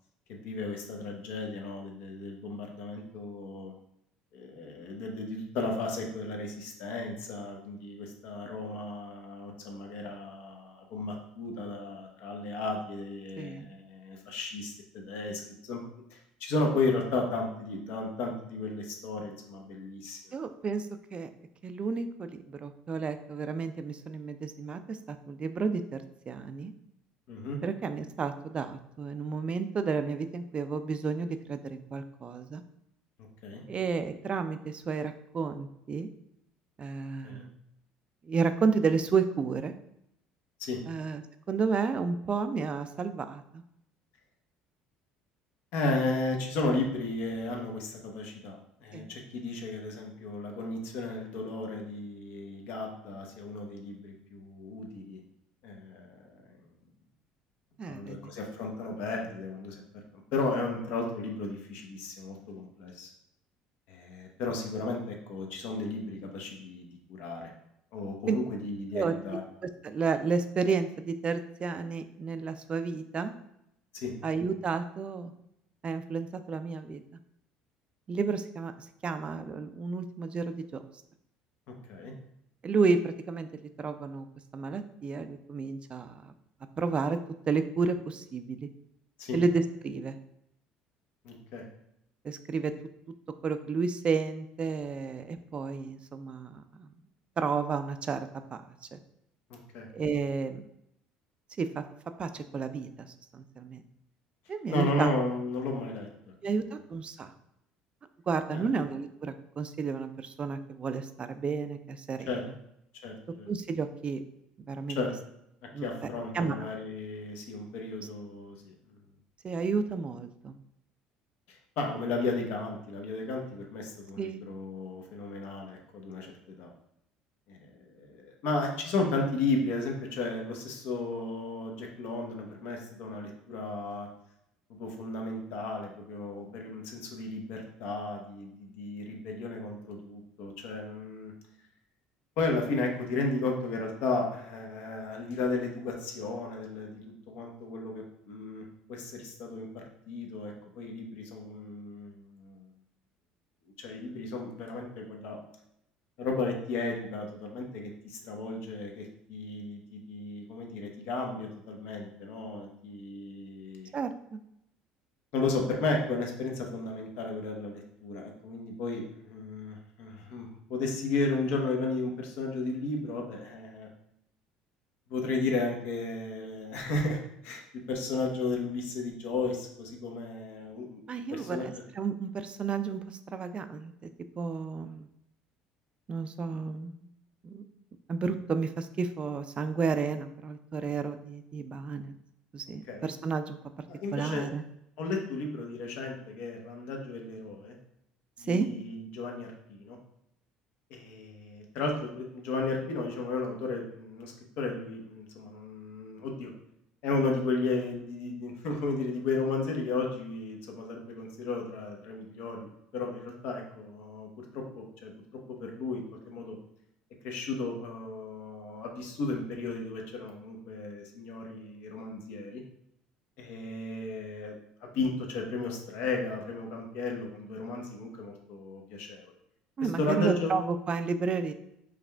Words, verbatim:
che vive questa tragedia, no, de de del bombardamento, ehm, de de di tutta la fase quella resistenza, quindi questa Roma, insomma, che era combattuta da tra alleati Sì. e fascisti e tedeschi, insom ci sono poi in realtà tanti di tan tante di quelle storie, insomma, bellissime. Io penso che che l'unico libro che ho letto veramente mi sono immedesimata è stato un libro di Terziani, Mh-mh. perché mi è stato dato in un momento della mia vita in cui avevo bisogno di credere in qualcosa Okay. e tramite i suoi racconti, ehm, Sì. i racconti delle sue cure, Sì. ehm, secondo me un po' mi ha salvata. Eh, ci sono libri che hanno questa capacità. Ehm, Sì. c'è chi dice che ad esempio La cognizione del dolore di Gatta sia uno dei libri più utili, ehm, Eh, quando ecco, vedi. si affrontano perdite, quando si afferma però è un tra l'altro un libro difficilissimo, molto complesso. Ehm, però sicuramente, ecco, ci son dei libri capaci di di curare o Quindi comunque di di aiutare. questa la l'esperienza di Terziani nella sua vita ha Sì. aiutato ha influenzato la mia vita. Il libro si chiama si chiama l Un ultimo giro di giostra. Okay. E lui praticamente gli trovano questa malattia e lui comincia a a provare tutte le cure possibili e le Sì. descrive. Okay. Descrive tu tutto quello che lui sente e poi insomma trova una certa pace. Okay. Ehm, sì, fa fa pace con la vita sostanzialmen e mi ha No, non aiuta ho non l'ho mai letto, mi ha ecco. aiutato un sacco. Ma guarda, non è una Eh. lettura che consiglio a una persona che vuole stare bene, che è serena. Certo, Lo certo, cer consiglio a chi veramente s Certo, a chi mhmm, è è affronta ama magari sì, un periodo sì, mh. Sì, aiuta molto. Ma come La via dei canti. La via dei canti per me è stato un Sì. libro fenomenale, ecco, ad una certa età. Ehm, ma ci sono tanti libri, ad esempio c'è lo stesso Jack London, per me è stata una lettura proprio fondamentale, proprio per un senso di libertà, di di di ribellione contro tutto. Cioè, mhmm, poi alla fine, ecco, ti rendi conto che in realtà, ehm, al di là dell'educazione, del di tutto quanto quello che, mhmm, può essere stato impartito, ecco, poi i libri son mhmm, cioè i libri son veramente quella roba che ti educa totalmente, che ti stravolge, che ti ti ti come dire, ti cambia totalmente, no, ti Certo. non lo so, per me ecco è un'esperienza fondamentale quella della lettura, ecco, quindi poi, mhmm, mhmm, potessi vivere un giorno nei panni di un personaggio di un libro, vabbè, eh potrei dire anche il personaggio dell'Ulisse di Joyce, così come u Ma un io vorrei personaggio essere un un personaggio un po' stravagante, tipo non so, mhmm, è brutto, mi fa schifo Sangue e Arena, però il torero di di Ibanez, così, Okay. personaggio un po' Ma invece particolare. ho letto un libro di recente che è Randaggio dell'eroe Sì? di Giovanni Arpino, e tra l'altro d Giovanni Arpino diciamo è un autore mhmm, uno scrittore di cui, insomma, non oddio, è uno di quegli ehm, di di come dire, di quei romanzieri che oggi, insomma, sarebbe considerato tra tra i migliori, però in realtà, ecco, purtroppo cioè purtroppo per lui, in qualche modo è cresciuto uhm, ha vissuto in periodi dove c'erano comunque signori romanzieri. Ehm, ha vinto, cioè premio Strega, premio Campiello con due romanzi comunque molto piacevoli. Eh, Questo magari lo Randaggio trovo qua in libreria.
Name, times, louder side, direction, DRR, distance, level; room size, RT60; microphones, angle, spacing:
voice 1, 0.3-3.7 4.3-15.8 16.1-20.2 27.3-27.6 33.4-33.6 37.2-37.4 40.6-40.8 45.7-55.2 55.6-56.2 57.9-59.8 60.3-63.1 63.9-66.9 67.2-67.5 67.9-69.4 73.9-74.1 81.9-82.1 89.2-89.4 91.2-91.6 99.5-99.9 104.7-106.1 108.5-108.8 112.3-112.4 113.0-113.5 114.9-115.1 115.8-118.5 121.5-126.7 127.5-134.1 134.7-141.3 142.4-148.6 148.9-152.7 153.8-155.4 156.2-163.9 165.3-173.9 175.1-177.6 177.9-181.0 181.3-181.7 192.9-193.1 193.9-194.5 195.0-197.8 198.4-200.0 200.9-206.5 207.0-215.1 215.5-216.0 216.3-216.6 217.2-222.6 223.4-224.5 224.8-229.3 229.8-230.5, left 3 dB, 70° left, 2 dB, 0.9 m, -34 dB
voice 2, 13.4-13.7 20.3-21.3 21.6-26.7 27.6-32.6 33.7-36.1 36.8-37.5 38.2-39.7 40.9-43.6 48.9-49.1 57.8-58.3 68.3-68.4 68.9-69.1 69.6-73.3 74.2-75.3 75.8-77.0 78.1-78.7 79.0-80.8 82.6-84.3 84.5-86.3 86.8-87.2 87.5-88.7 89.3-90.2 92.2-92.7 93.4-96.9 97.4-98.6 98.9-99.0 99.9-100.7 101.6-101.8 102.2-103.1 103.3-103.8 104.5-105.1 106.4-107.3 108.3-112.3 113.5-114.2 114.6-115.0 115.7-115.9 116.3-116.6 119.4-120.6 124.2-124.4 163.9-164.4 181.1-184.1 184.4-185.1 186.1-187.1 187.4-187.6 188.1-192.1 192.5-193.6 194.1-194.6 198.5-198.7 229.8-231.5, right 5 dB, 35° right, 9 dB, 0.4 m, -32 dB
4.9 x 2.4 x 3.3 m, 0.78 s
supercardioid pair, 90°, 3 cm